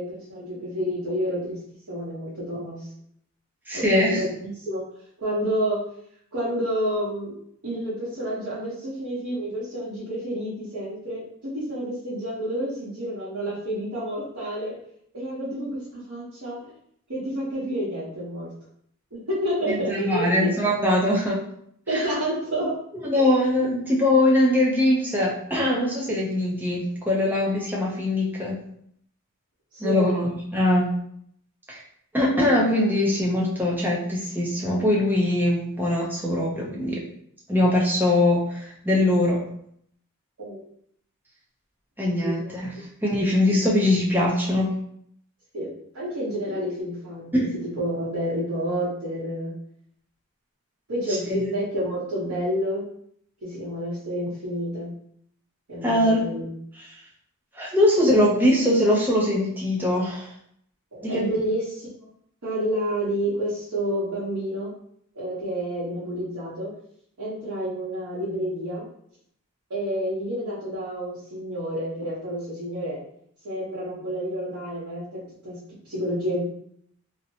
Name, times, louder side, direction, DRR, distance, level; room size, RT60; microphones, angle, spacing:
voice 1, 0.0-1.6 1.9-2.8 3.7-4.8 5.2-5.8 6.3-7.3 7.6-14.8 15.1-15.8 16.1-16.6 17.1-18.5 19.1-20.5 21.9-22.7 23.1-23.3 29.7-30.1 40.4-40.6 42.2-42.5 42.7-42.8 45.5-47.5 47.8-49.5 50.9-52.8 53.4-54.9 55.7-56.5 61.0-61.9 62.4-64.7 65.1-66.7 67.2-68.9 69.7-73.0 73.4-75.6 75.8-76.4, equal, 75° right, -10 dB, 1.0 m, -29 dB
voice 2, 3.7-4.2 19.7-21.4 21.9-22.1 23.0-28.6 29.8-30.9 31.7-31.8 32.1-37.0 37.5-39.4 42.0-42.7 43.0-44.7 47.3-47.5 51.3-51.4 55.8-56.2 57.5-60.3 61.0-61.3, left 1 dB, 10° right, -4 dB, 0.5 m, -22 dB
2.7 x 2.1 x 2.7 m, 0.67 s
head